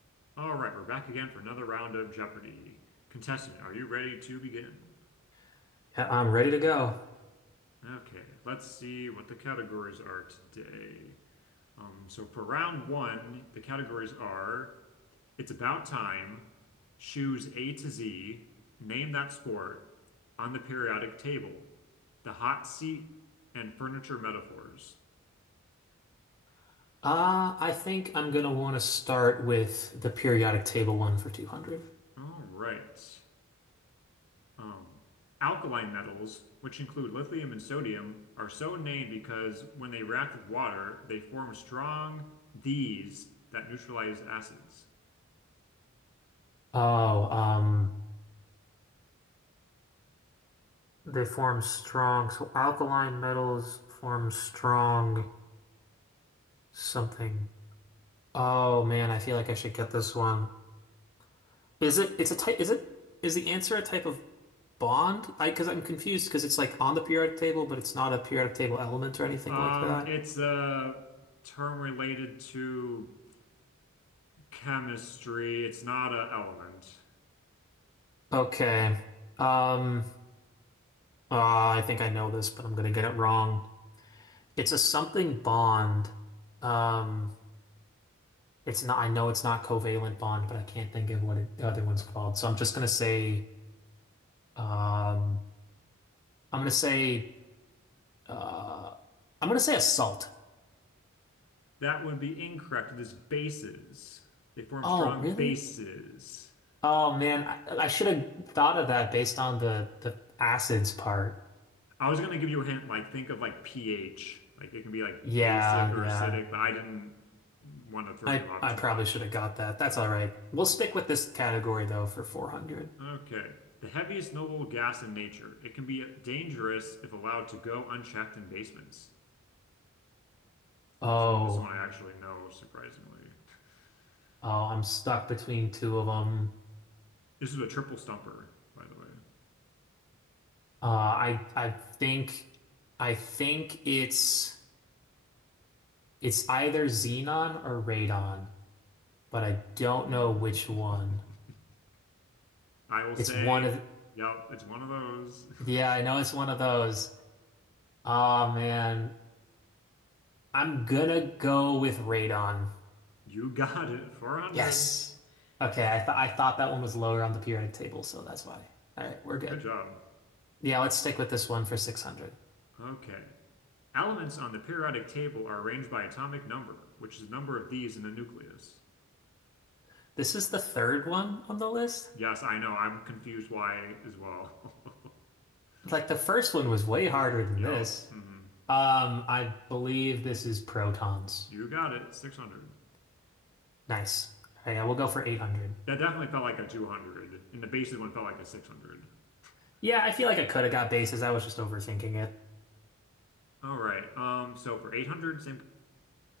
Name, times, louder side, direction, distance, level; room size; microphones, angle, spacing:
voice 1, 0.4-2.8 3.1-4.9 7.8-11.2 11.8-14.7 15.4-16.4 17.0-18.4 18.8-19.8 20.4-21.6 22.2-23.0 23.5-24.9 32.2-33.2 34.6-34.9 35.4-42.3 42.5-43.3 43.5-44.8 69.5-71.0 71.4-73.1 74.5-77.0 101.8-104.2 104.6-106.5 112.0-117.1 117.6-119.2 123.0-129.1 131.0-133.6 137.4-138.5 138.8-139.2 150.0-150.3 150.7-150.8 152.9-153.7 154.2-155.8 163.3-164.9 169.5-170.0 172.8-173.3 173.9-178.7 182.1-185.1 187.6-188.5 191.5-192.7 195.0-195.1 195.9-199.1 199.4-199.5 203.6-205.6, left 5 dB, 70° left, 0.7 m, -36 dB
voice 2, 5.9-7.0 27.0-31.9 46.7-47.9 51.1-55.3 56.7-57.5 58.3-60.5 61.8-62.8 63.2-64.2 64.8-70.1 78.3-79.0 79.4-80.1 81.3-83.6 84.6-86.1 86.6-87.3 88.7-93.4 94.6-95.4 96.5-97.3 98.3-99.0 99.4-100.3 104.8-105.5 106.8-111.3 115.2-116.4 118.3-122.9 131.0-131.7 134.4-136.5 140.8-142.4 143.0-144.6 146.2-148.5 149.3-151.2 153.2-153.8 155.6-157.1 158.0-159.1 160.5-162.7 164.5-165.1 165.6-168.7 169.0-169.6 170.6-172.3 180.2-182.1 185.8-188.0 188.7-191.5 193.9-194.3 194.6-195.8 199.8-202.3, left 3 dB, 15° left, 0.3 m, -29 dB
17.5 x 10.0 x 4.4 m
head